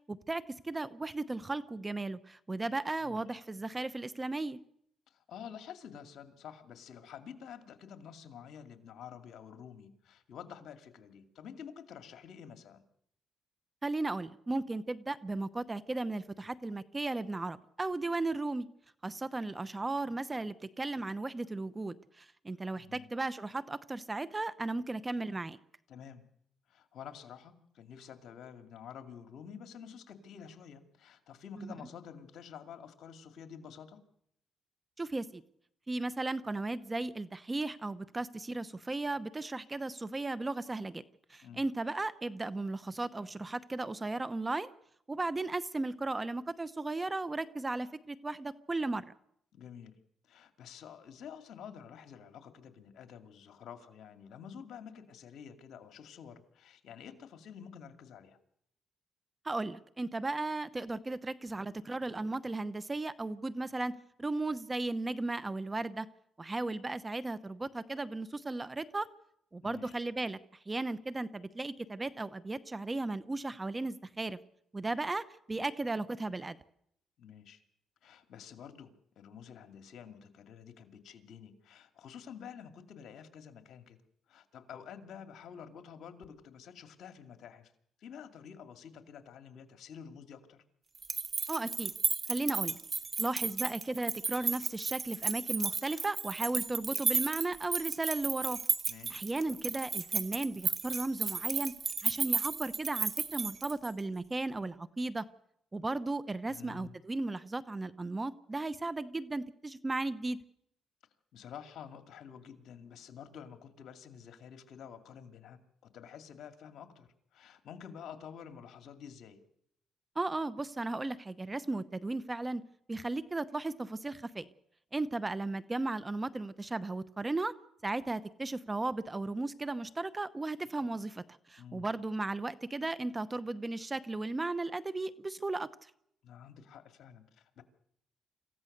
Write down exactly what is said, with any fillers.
وبتعكس كده وحدة الخلق وجماله، وده بقى إمم. واضح في الزخارف الإسلامية. آه لاحظت ده ص صح، بس لو حبيت بقى أبدأ كده بنص معين لابن عربي أو الرومي يوضح بقى الفكرة دي، طب أنتِ ممكن ترشحي لي إيه مثلًا؟ خليني أقولك ممكن تبدأ بمقاطع كده من الفتوحات المكية لابن عربي أو ديوان الرومي، خاصة الأشعار مثلا اللي بتتكلم عن وحدة الوجود. انت لو احتجت إمم. بقى شروحات أكتر ساعتها أنا ممكن أكمل معاك. تمام. هو أنا بصراحة كان نفسي أبدأ بقى بابن عربي والرومي بس النصوص كانت تقيلة شوية، طب في م كده مهم. مصادر بتشرح بقى الأفكار الصوفية دي ببساطة؟ شوف يا سيدي، في مثلا قنوات زي الدحيح أو بودكاست سيرة صوفية بتشرح كده الصوفية بلغة سهلة جدا. إمم. انت بقى ابدأ بملخصات أو شروحات كده قصيرة أونلاين، وبعدين قسم القراءة لمقاطع صغيرة وركز على فكرة واحدة كل مرة. جميل. بس أ إزاي أصلًا أقدر ألاحظ العلاقة كده بين الأدب والزخرفة يعني لمّا أزور بقى أماكن أثرية كده أو أشوف صور، يعني إيه التفاصيل اللي ممكن أركّز عليها؟ هاقول لك، أنت بقى تقدر كده تركّز على تكرار الأنماط الهندسية أو وجود مثلًا رموز زي النجمة أو الوردة، وحاول بقى ساعتها تربطها كده بالنصوص اللي قريتها، وبرضه ماشي. خلّي بالك أحيانًا كده أنت بتلاقي كتابات أو أبيات شعرية منقوشة حوالين الزخارف، وده بقى بيأكد علاقتها بالأدب. ماشي. بس برضه الرموز الهندسية المتكررة دي كانت بتشدني، خصوصًا بقى لمّا كنت بالاقيها في كذا مكان كده. طب أوقات بقى باحاول أربطها برضه باقتباسات شُفتها في المتاحف، في بقى طريقة بسيطة كده أتعلم بيها تفسير الرموز دي أكتر؟ آه أكيد، خلّيني أقول لك، لاحظ بقى كده تكرار نفس الشكل في أماكن مختلفة وحاول تربطه بالمعنى أو الرسالة اللي وراه. ماشي. أحيانًا كده الفنان بيختار رمز معين عشان يعبّر كده عن فكرة مرتبطة بالمكان أو العقيدة، وبرضه الرسم أو إمم. تدوين ملاحظات عن الأنماط ده هيساعدك جدًا تكتشف معاني جديدة. بصراحة نقطة حلوة جدًا، بس برضه لمّا كنت بارسم الزخارف كده وأقارن بينها، كنت باحس بقى بفهم أكتر. ممكن بقى أطوّر الملاحظات دي إزاي؟ آه، آه، بُص أنا هاقول لك حاجة، الرسم والتدوين فعلًا بيخلّيك كده تلاحظ تفاصيل خفية، أنت بقى لمّا تجمّع الأنماط المتشابهة وتقارنها، ساعتها هتكتشف روابط أو رموز كده مشتركة وهتفهم وظيفتها، إمم. وبرضه مع الوقت كده أنت هتربط بين الشكل والمعنى الأدبي بسهولة أكتر. لأ عندِك حق فعلًا.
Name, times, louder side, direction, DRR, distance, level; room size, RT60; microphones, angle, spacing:
voice 1, 0.1-4.6 13.8-18.7 19.0-25.6 31.6-31.7 35.0-35.4 35.9-41.0 41.3-44.7 45.1-49.0 59.4-66.1 66.4-69.1 69.5-70.4 70.7-74.4 74.7-76.6 91.5-91.9 92.3-92.8 93.2-98.6 99.1-101.7 102.0-105.3 105.7-110.4 120.1-122.6 122.9-124.5 124.9-127.5 127.8-135.7, right 2 dB, 20° right, 15 dB, 0.9 m, -35 dB
voice 2, 5.1-12.8 22.7-23.1 25.9-26.3 26.7-34.0 41.4-41.7 49.5-49.9 50.2-58.4 69.6-69.9 77.2-77.6 78.0-84.0 84.3-87.7 88.0-90.6 98.9-99.2 106.5-106.9 111.3-119.4 131.6-131.9 136.2-137.6, left 8 dB, 70° left, 7 dB, 2.3 m, -49 dB
sound 1, 90.9-104.0, right 5 dB, 35° right, 1.2 m, -34 dB
26.0 x 15.0 x 6.7 m, 0.73 s
cardioid pair, 90°, 0 cm